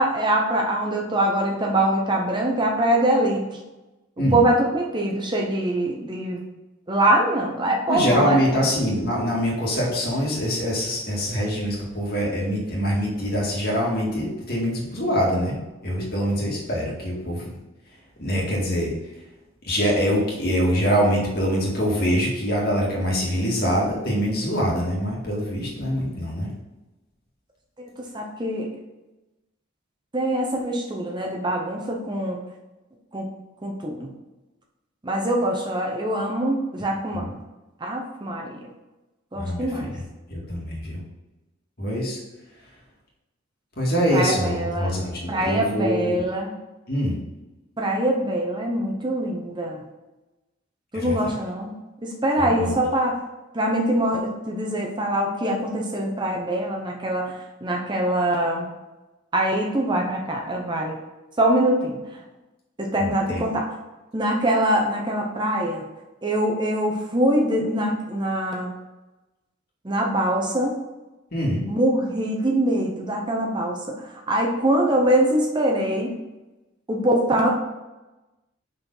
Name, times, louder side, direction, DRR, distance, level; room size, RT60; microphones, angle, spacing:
voice 1, 0.0-3.4 4.2-6.4 6.9-8.4 28.1-28.7 30.1-32.4 33.1-33.2 33.6-34.1 35.0-37.3 37.8-38.7 39.3-39.9 44.1-45.0 45.3-46.5 47.8-49.8 50.9-51.7 52.0-53.1 53.5-58.6 59.3-60.9 61.4-62.0 62.8-63.7 64.1-65.8 66.2-68.7 69.8-70.8 71.7-76.1 76.9-77.5, right 1 dB, 20° right, 0 dB, 0.8 m, -23 dB
voice 2, 7.9-15.6 15.8-17.6 18.2-18.9 19.6-26.5 37.1-37.3 39.4-40.0 40.3-41.0 41.8-42.2 43.8-46.1 46.9-47.2 50.9-51.4 52.4-52.8 63.0-63.4 71.3-71.7, equal, 50° left, -3 dB, 2.0 m, -24 dB
5.7 x 4.4 x 5.5 m, 1.1 s
head